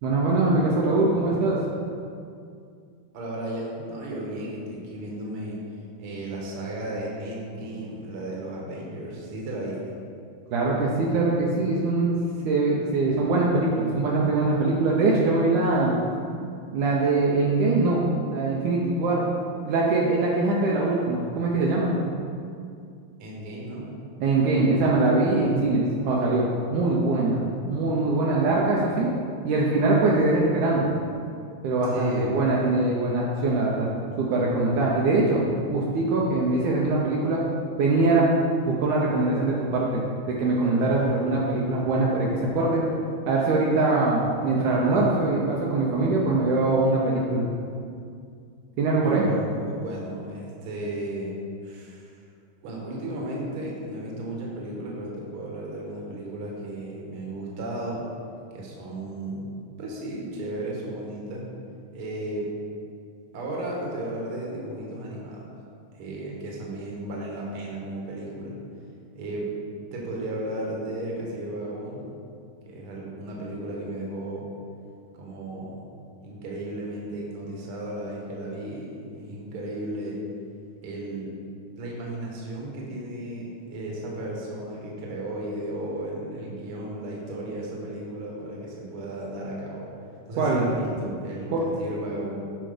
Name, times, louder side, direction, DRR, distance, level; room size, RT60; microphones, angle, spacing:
voice 1, 0.0-1.6 10.5-12.1 12.4-15.9 16.7-18.1 18.3-19.3 19.7-21.9 24.2-26.5 26.7-27.4 27.7-29.1 29.4-30.9 31.6-33.9 34.2-35.5 35.7-37.4 37.8-38.3 38.7-42.8 43.3-47.4 48.8-49.2 90.4-90.6 91.5-91.6, right 3 dB, 75° right, -4 dB, 2.1 m, -22 dB
voice 2, 3.1-9.9 23.2-24.0 31.8-32.5 48.9-51.3 51.6-52.2 52.6-58.1 58.5-59.5 59.8-61.5 61.9-62.5 63.3-65.5 65.9-68.5 69.2-69.5 69.9-72.1 72.7-74.5 75.1-75.8 76.2-80.2 80.8-81.3 81.8-92.3, right 1 dB, 50° right, -3 dB, 1.8 m, -34 dB
7.7 x 5.2 x 5.1 m, 2.3 s
omnidirectional pair, 3.9 m